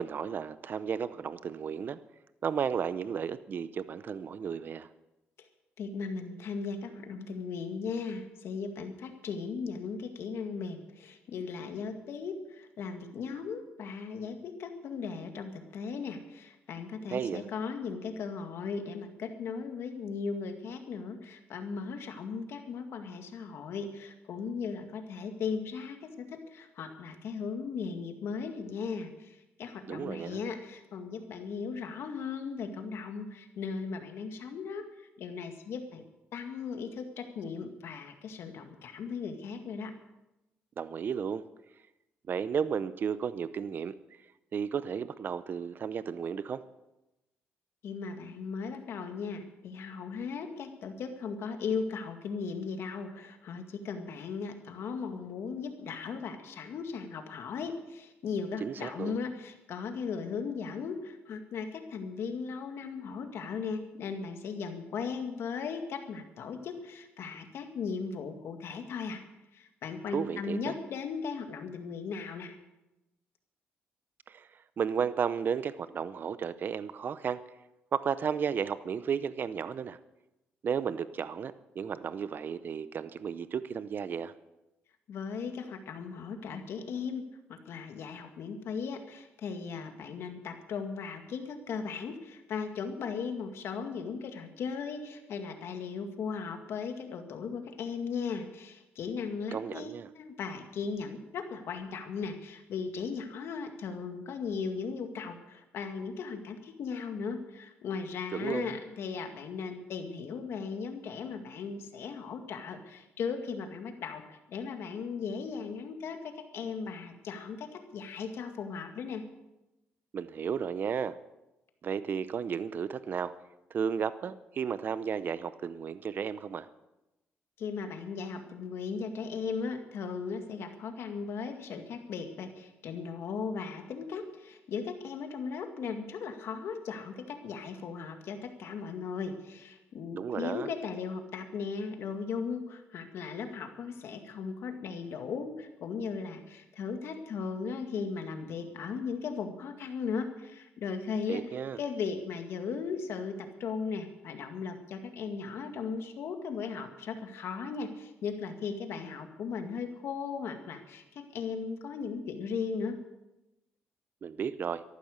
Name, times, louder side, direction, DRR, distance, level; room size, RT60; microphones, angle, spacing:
voice 1, 0.0-2.0 2.4-4.9 17.1-17.4 29.9-30.4 40.8-41.4 42.3-43.9 44.5-46.6 58.6-59.2 70.1-70.7 74.3-74.5 74.8-77.4 77.9-80.0 80.6-84.3 99.5-100.1 108.3-108.8 120.1-121.1 121.8-123.3 123.7-126.7 140.1-140.7 151.3-151.8 164.2-164.8, right 7 dB, 50° right, 14 dB, 0.7 m, -33 dB
voice 2, 5.8-34.8 35.2-36.0 36.3-39.9 47.8-69.2 69.5-72.5 85.1-119.2 127.6-163.0, left 5 dB, 70° left, 6 dB, 2.0 m, -37 dB
13.5 x 12.0 x 6.6 m, 0.95 s
cardioid pair, 110°, 4 cm